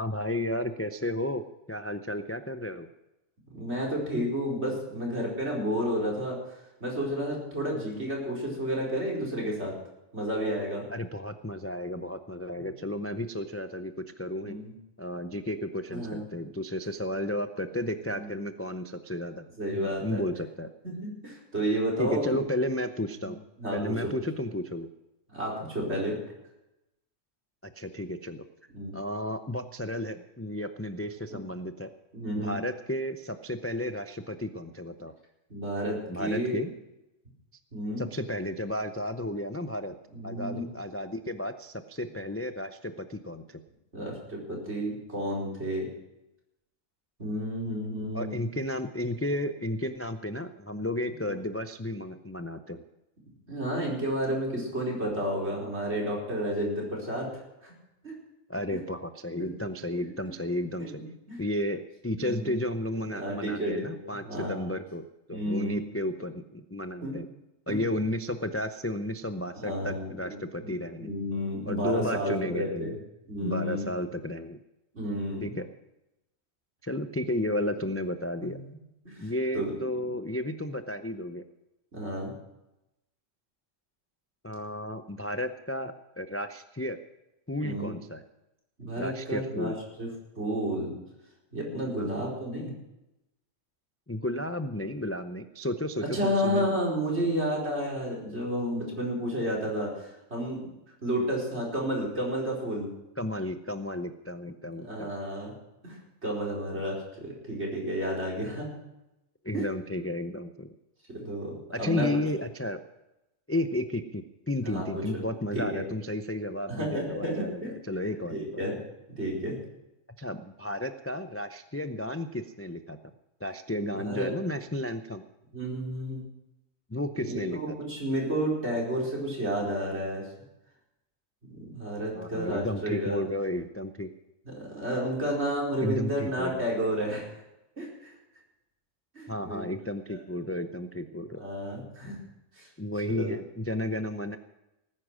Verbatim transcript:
हाँ भाई यार, कैसे हो? क्या हालचाल, क्या कर रहे हो? मैं तो ठीक हूँ। बस मैं घर पे ना बोर हो रहा था। मैं सोच रहा था थोड़ा जीके का क्वेश्चंस वगैरह करें एक दूसरे के साथ, मजा भी आएगा। अरे बहुत मजा आएगा, बहुत मजा आएगा। चलो, मैं भी सोच रहा था कि कुछ करूं ही। हम्म, जीके के क्वेश्चंस करते हैं, हाँ। एक दूसरे से सवाल जवाब करते, देखते हैं आखिर में कौन सबसे ज्यादा सही बात है। बोल सकता है। तो ये ठीक है, बताओ। चलो पहले मैं पूछता हूँ। हाँ पहले मैं पूछो। पूछूं, तुम पूछोगे? आप पूछो पहले। अच्छा ठीक है, चलो। हम्म, आ, बहुत सरल है। ये अपने देश से संबंधित है। हम्म, भारत के सबसे पहले राष्ट्रपति कौन थे, बताओ? भारत की। भारत के हम्म, सबसे पहले, जब आजाद हो गया ना भारत, आजाद हम्म, आजादी के बाद सबसे पहले राष्ट्रपति कौन थे? राष्ट्रपति कौन थे? और हम्म, इनके नाम इनके इनके नाम पे ना हम लोग एक दिवस भी मन- मनाते हैं। हाँ, इनके बारे में किसको नहीं पता होगा, हमारे डॉक्टर राजेंद्र प्रसाद। अरे बहुत सही, एकदम सही, एकदम सही, एकदम सही। तो ये टीचर्स डे जो हम लोग मना, हाँ, टीचर मनाते हैं डे। ना पांच हाँ। सितंबर को, तो उन्हीं हम्म। के ऊपर मनाते हैं। और ये उन्नीस सौ पचास से उन्नीस सौ बासठ हाँ। तक राष्ट्रपति रहे हैं। हम्म, और दो बारह बार साल चुने तक गए हैं रहते। ये, बारह हम्म। साल तक रहे हैं। ठीक हम्म। है। चलो ठीक है, ये वाला तुमने बता दिया। ये तो तो ये भी तुम बता ही दोगे। हाँ। अ, भारत का राष्ट्रीय फूल कौन सा है? हम्म, भारत का राष्ट्रीय फूल। राष्ट्र फूल। ये अपना गुलाब तो नहीं है? गुलाब नहीं, गुलाब नहीं, सोचो सोचो, अच्छा, हाँ, हाँ, सोचने दो। हाँ, मुझे याद आया। जब हम बचपन में पूछा जाता था, हम लोटस, हाँ, कमल, कमल का फूल। कमल, कमल, एकदम एकदम एकदम। हाँ, कमल हमारा राष्ट्र, ठीक है, ठीक है, याद आ गया। एकदम ठीक है, एकदम ठीक। चलो, अब अच्छा, मैं ये ये पूछूं। अच्छा। एक एक एक, एक तीन तीन हाँ, तीन तीन, पूछो। बहुत मजा आ ठीक रहा है, तुम सही सही जवाब भी दे रहे हो, अच्छा लग रहा है। है। चलो, एक और, एक ठीक और। है, ठीक है। अच्छा, भारत का राष्ट्रीय गान किसने लिखा था? राष्ट्रीय गान जो है ना, भारत। नेशनल एंथम, हम्म, वो ये किसने तो लिखा था? कुछ मेरे को टैगोर से कुछ याद आ रहा है। भारत हाँ का हाँ, एकदम ठीक बोल राष्ट्रगान। रहे हो, एकदम ठीक। अ, उनका नाम एकदम ठीक बोल रविंद्रनाथ रहे हो। टैगोर है। हाँ हाँ, एकदम ठीक बोल रहे हो, एकदम ठीक बोल रहे हाँ, हो। वही है, चलो। जन गण मन।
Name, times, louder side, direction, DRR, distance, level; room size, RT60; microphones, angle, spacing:
voice 1, 0.0-1.4 1.7-2.9 10.9-14.6 15.0-20.7 22.0-23.4 23.7-24.9 27.6-28.4 28.9-31.9 32.3-35.1 36.1-36.7 38.0-39.9 40.2-43.6 48.1-52.8 58.5-61.0 61.4-67.3 67.7-71.1 71.7-73.0 73.4-74.6 75.4-75.7 76.8-78.6 79.2-81.4 84.4-87.0 87.5-88.2 88.9-89.8 92.0-92.1 94.1-96.8 103.2-105.1 109.4-110.7 111.7-112.8 113.5-118.5 120.2-123.0 123.4-125.2 126.9-127.6 132.1-134.1 135.8-136.6 139.3-141.4 142.8-144.4, left 1 dB, 20° left, 9 dB, 0.3 m, -33 dB
voice 2, 3.5-9.7 10.1-10.9 12.6-12.9 14.4-14.7 15.9-16.2 18.1-18.3 19.6-20.2 20.8-22.2 23.2-23.3 23.6-24.3 25.3-26.2 28.7-28.9 31.2-31.4 32.1-32.6 35.5-36.6 37.7-38.0 40.1-40.7 43.9-45.9 47.2-48.4 51.3-51.4 53.5-57.7 58.0-58.2 58.7-58.8 59.4-59.5 60.0-60.3 60.8-61.4 62.2-62.5 63.1-64.7 65.3-65.8 67.0-67.1 67.7-67.8 69.6-73.0 73.3-73.9 74.9-75.6 78.4-78.7 79.0-79.7 81.9-82.3 87.6-87.9 88.8-90.1 90.4-90.9 91.5-92.7 96.1-100.6 101.0-102.9 104.8-105.5 105.8-108.7 109.5-109.7 111.1-112.2 114.6-115.2 115.5-115.8 116.7-117.7 118.3-118.7 119.2-119.6 123.8-124.3 125.5-126.2 127.2-130.2 131.5-133.3 134.4-137.3 137.8-138.2 139.1-139.7 140.1-140.2 141.4-142.2 142.6-142.7 143.2-143.3, equal, 55° right, -1 dB, 5.0 m, -31 dB
19.0 x 10.0 x 6.3 m, 0.92 s
omnidirectional pair, 1.4 m